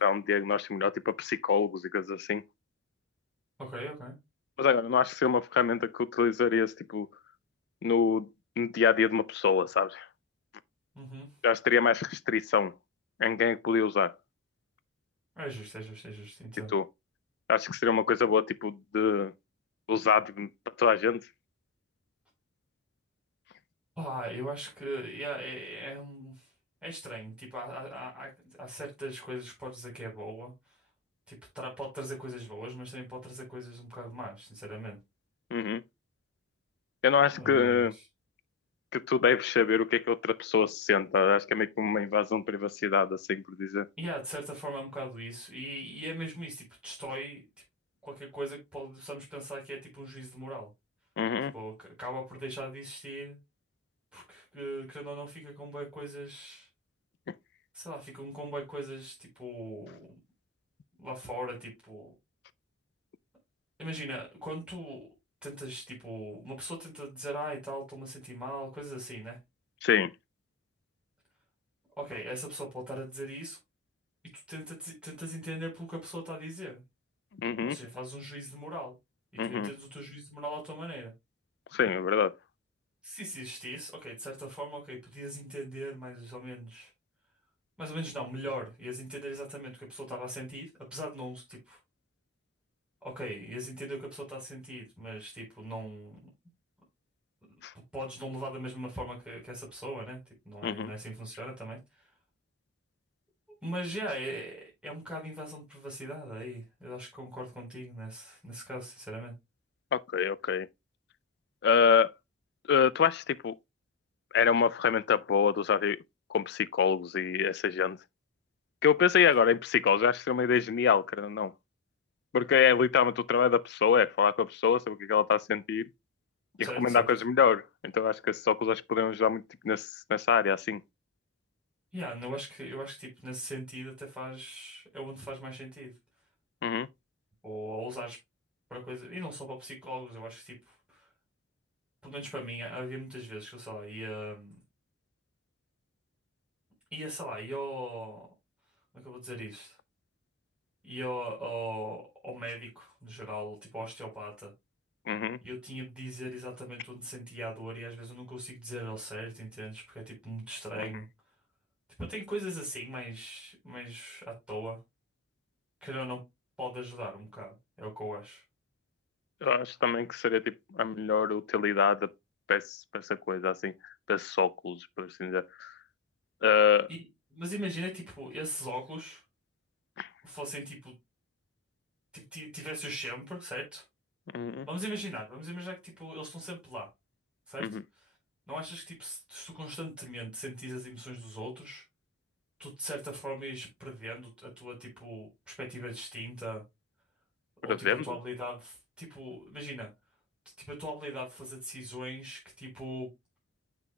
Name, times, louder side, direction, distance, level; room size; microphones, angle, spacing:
voice 1, 0.0-2.4 4.6-7.1 7.8-8.3 8.6-10.1 11.4-12.7 13.2-14.1 16.7-16.8 17.5-19.3 19.9-20.5 20.8-21.2 35.5-35.8 37.0-37.9 38.9-43.9 51.2-51.5 69.8-70.1 77.4-77.8 79.4-79.7 81.7-82.3 97.6-97.7 100.6-100.9 109.9-110.7 111.6-112.1 112.7-113.5 114.3-116.0 116.3-118.0 118.8-121.5 122.3-125.9 126.6-130.8 136.6-136.9 155.1-155.4 160.8-160.9 169.4-172.1 172.5-173.7 174.1-175.7 176.4-176.9 180.0-180.1 184.3-184.7 187.6-187.8 197.7-198.2, left 7 dB, 55° left, 0.3 m, -26 dB
voice 2, 3.6-4.2 10.9-11.3 15.4-16.7 24.0-26.5 26.8-30.5 31.3-35.0 37.3-37.9 44.0-47.4 48.0-50.7 51.5-53.4 54.1-56.7 57.7-60.1 61.0-62.1 63.8-65.1 65.4-69.4 72.0-73.6 74.3-76.8 77.6-79.0 79.4-81.1 83.0-86.9 87.8-91.8 93.0-96.2 97.7-100.2 100.5-101.8 103.6-109.3 126.6-127.1 131.9-135.9 137.4-138.2 138.7-141.0 142.0-144.5 146.9-148.3 149.0-149.8 150.8-154.5 155.4-161.1 162.0-164.8 165.8-166.2 166.6-168.4 176.9-177.0 177.3-179.2 180.2-180.9 182.1-183.8 184.7-186.9 187.5-187.7 188.5-191.8 192.6-196.6 197.6-199.9 200.6-203.1, equal, 5° right, 4.1 m, -40 dB
7.6 x 5.9 x 2.2 m
head